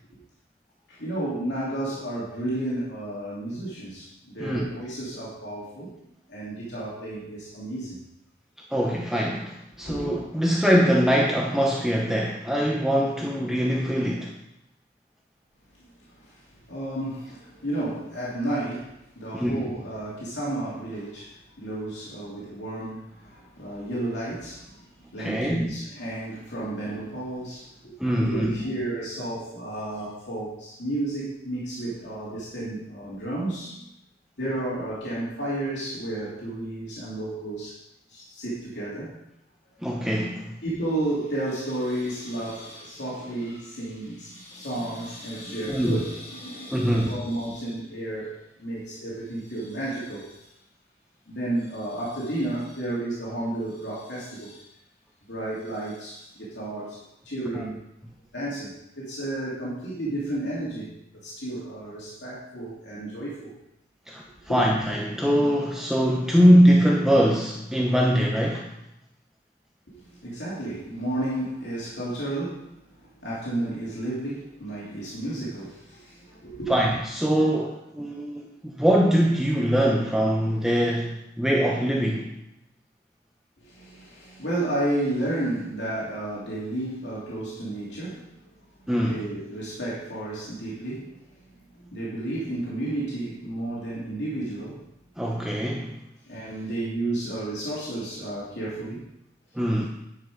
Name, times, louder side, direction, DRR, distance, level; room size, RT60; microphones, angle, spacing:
voice 1, 0.9-6.0 6.3-8.0 9.8-10.2 16.1-33.8 34.4-37.8 38.1-39.1 39.7-39.8 40.6-48.3 48.6-50.5 51.3-54.7 55.3-57.8 58.3-60.9 61.1-63.6 64.5-64.6 69.9-72.7 73.0-76.7 83.6-88.4 88.8-91.4 91.7-94.8 96.3-99.0, right 1 dB, 70° left, -7 dB, 2.9 m, -32 dB
voice 2, 8.7-14.3 19.3-19.7 25.2-25.7 28.0-28.7 39.8-40.5 45.7-46.0 46.7-47.2 57.5-57.6 64.1-64.2 64.5-68.7 76.7-82.3 88.9-89.2 95.2-96.0 99.5-99.9, equal, 5° right, -2 dB, 0.8 m, -22 dB
11.0 x 5.8 x 5.1 m, 0.84 s
head